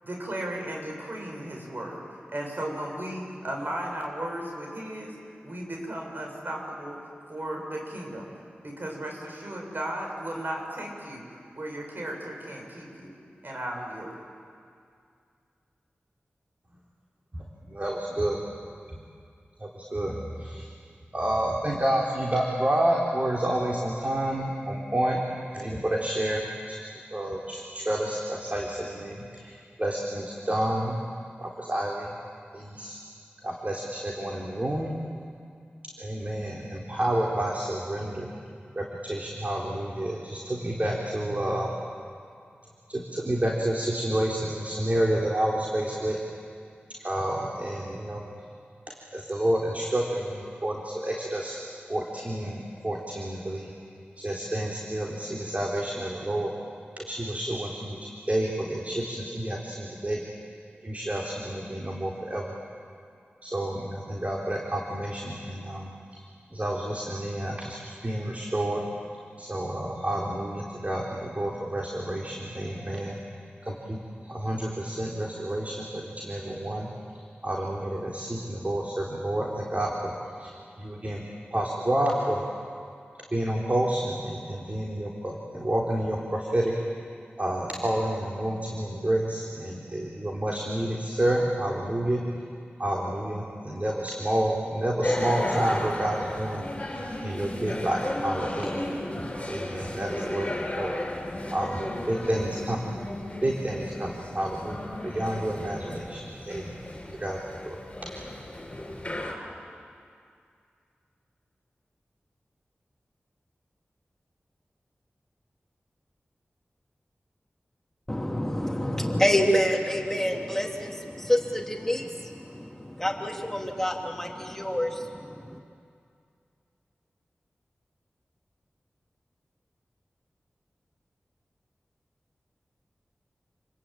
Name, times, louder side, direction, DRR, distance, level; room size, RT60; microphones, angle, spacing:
voice 1, 0.0-2.0 2.3-5.2 5.4-8.3 8.6-11.3 11.6-13.1 13.4-14.2, right 1 dB, 55° right, 0 dB, 7.2 m, -35 dB
voice 2, 17.3-18.4 19.6-20.7 21.1-25.2 25.5-31.0 31.4-32.1 32.5-33.0 33.4-34.9 36.0-38.3 38.8-41.7 42.9-46.2 47.0-48.3 48.9-51.6 51.9-53.7 54.2-56.5 57.0-60.2 60.8-62.6 63.4-66.2 66.5-68.8 69.4-73.2 73.6-76.9 77.4-80.5 80.8-82.5 83.3-86.7 87.4-92.2 92.8-98.8 99.1-100.9 101.5-102.8 103.4-106.9 107.2-107.4 107.6-107.8, right 1 dB, 40° right, -2 dB, 3.8 m, -29 dB
sound 1, 95.0-109.3, left 1 dB, 25° left, 7.9 m, -34 dB
voice 3, 118.1-125.6, equal, 10° left, 1 dB, 2.8 m, -27 dB
28.5 x 21.0 x 8.8 m, 2.3 s
cardioid pair, 40°, 4 cm